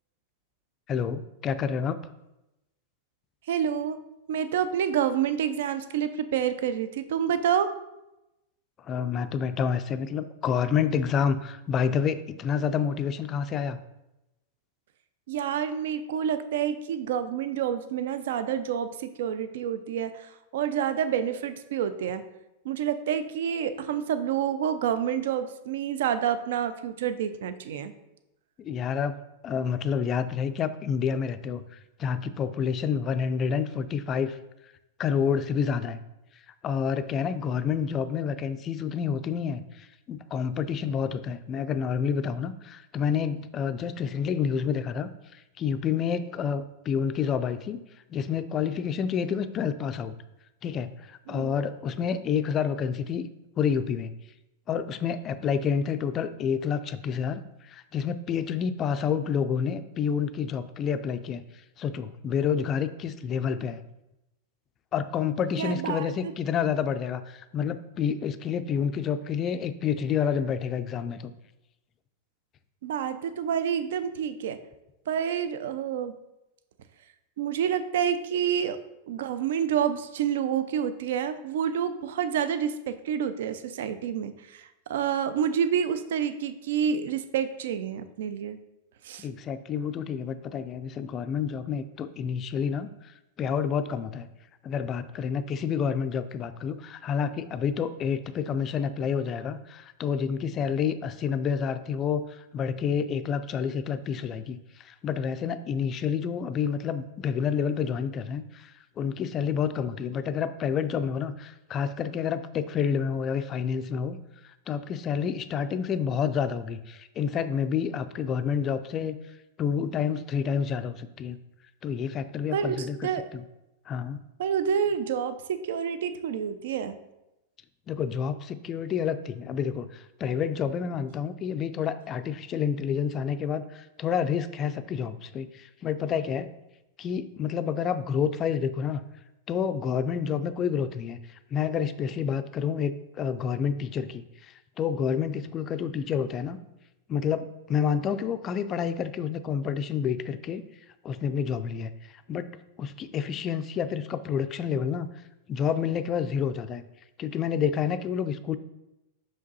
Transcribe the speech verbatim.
Hello. क्या कर रहे हो आप? हेलो। मैं तो अपने गवर्नमेंट एग्जाम्स के लिए प्रिपेयर कर रही थी, तुम बताओ। अ, मैं तो बैठा हूँ ऐसे, मतलब government exam. By the way, इतना ज्यादा मोटिवेशन कहाँ से आया? यार मेरे को लगता है कि गवर्नमेंट जॉब्स में ना ज़्यादा जॉब सिक्योरिटी होती है और ज़्यादा बेनिफिट्स भी होते हैं। मुझे लगता है कि हम सब लोगों को गवर्नमेंट जॉब्स में ही ज़्यादा अपना फ्यूचर देखना चाहिए। यार आप अ, मतलब याद रहे कि आप इंडिया में रहते हो, जहाँ की population one hundred forty five crore से भी ज्यादा है। और क्या है ना, गवर्नमेंट जॉब में वैकेंसीज उतनी होती नहीं है, कंपटीशन बहुत होता है। मैं अगर नॉर्मली बताऊँ ना, तो मैंने जस्ट रिसेंटली एक न्यूज में देखा था कि यूपी में एक पियून की जॉब आई थी, जिसमें क्वालिफिकेशन चाहिए थी बस ट्वेल्थ पास आउट। ठीक है। और उसमें एक हजार वैकेंसी थी पूरे यूपी में। और उसमें अप्लाई कैंडिडेट थे टोटल एक लाख छत्तीस हजार, जिसमें पीएचडी पास आउट लोगों ने पियून की जॉब के लिए अप्लाई किया है। सोचो बेरोजगारी किस लेवल पे है, और कंपटीशन यार इसकी वजह से बात कितना ज्यादा बढ़ जाएगा। मतलब पी, इसके लिए पियून की जॉब के लिए एक पीएचडी वाला जब बैठेगा एग्जाम में तो। बात तो तुम्हारी एकदम ठीक है, पर मुझे लगता है कि गवर्नमेंट जॉब्स जिन लोगों की होती है वो लोग बहुत ज़्यादा रिस्पेक्टेड होते हैं सोसाइटी में। अ, मुझे भी उस तरीके की रिस्पेक्ट चाहिए अपने लिए। एग्जैक्टली exactly, वो तो ठीक है, बट पता है क्या है, जैसे गवर्नमेंट जॉब में एक तो इनिशियली ना पे आउट बहुत कम होता है। अगर बात करें ना किसी भी गवर्नमेंट जॉब की बात करूँ, हालांकि अभी तो एट्थ पे कमीशन अप्लाई हो जाएगा, तो जिनकी सैलरी अस्सी नब्बे हजार थी वो बढ़ के एक लाख चालीस, एक लाख तीस हो जाएगी। बट वैसे ना इनिशियली जो अभी मतलब बिगिनर लेवल पे ज्वाइन कर रहे हैं, उनकी सैलरी बहुत कम होती है। बट अगर आप प्राइवेट जॉब में हो ना, खास करके अगर आप टेक फील्ड में हो या फिर फाइनेंस में हो, तो आपकी सैलरी स्टार्टिंग से बहुत ज्यादा होगी। इनफैक्ट मे बी आपके गवर्नमेंट जॉब से टू टाइम्स थ्री टाइम्स ज्यादा हो सकती है। तो ये फैक्टर भी आप पर कंसिडर कर उधर सकते हो। हाँ। पर उधर जॉब सिक्योरिटी थोड़ी होती है। देखो जॉब सिक्योरिटी अलग थी, अभी देखो प्राइवेट जॉब में मैं मानता हूँ कि अभी थोड़ा आर्टिफिशियल इंटेलिजेंस आने के बाद थोड़ा रिस्क है सबकी जॉब्स पे। बट पता है क्या है कि मतलब अगर आप ग्रोथ वाइज देखो ना, तो गवर्नमेंट जॉब में कोई ग्रोथ नहीं है। मैं अगर स्पेशली बात करूँ एक गवर्नमेंट टीचर की, तो गवर्नमेंट स्कूल का जो टीचर होता है ना, मतलब मैं मानता हूँ कि वो काफी पढ़ाई करके उसने कंपटीशन बीट करके उसने अपनी जॉब ली है। बट उसकी एफिशिएंसी या फिर उसका प्रोडक्शन लेवल ना जॉब मिलने के बाद जीरो हो जाता है। क्योंकि मैंने देखा है ना कि वो लोग स्कूल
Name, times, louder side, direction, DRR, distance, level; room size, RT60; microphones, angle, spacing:
voice 1, 0.9-2.0 8.8-13.8 28.6-29.1 29.4-34.4 35.0-36.0 36.6-47.8 48.1-50.1 50.6-53.3 53.6-54.1 54.7-61.4 61.8-63.8 64.9-71.3 89.2-94.3 94.6-114.2 114.7-119.2 119.6-121.4 121.8-123.4 123.9-124.2 127.9-136.5 137.0-139.0 139.5-146.6 147.1-150.6 151.0-152.5 152.8-155.1 155.5-156.8 157.2-158.6, left 7 dB, 25° left, 11 dB, 0.3 m, -29 dB
voice 2, 3.5-4.0 4.3-7.7 15.3-22.2 22.6-27.9 51.3-51.5 65.6-66.1 72.8-74.6 75.1-76.1 77.4-78.8 79.1-88.6 89.0-89.3 122.5-122.7 123.0-123.2 124.4-127.0, right 8 dB, 70° right, 12 dB, 0.5 m, -28 dB
6.1 x 5.1 x 4.0 m, 0.92 s
supercardioid pair, 160°, 0 cm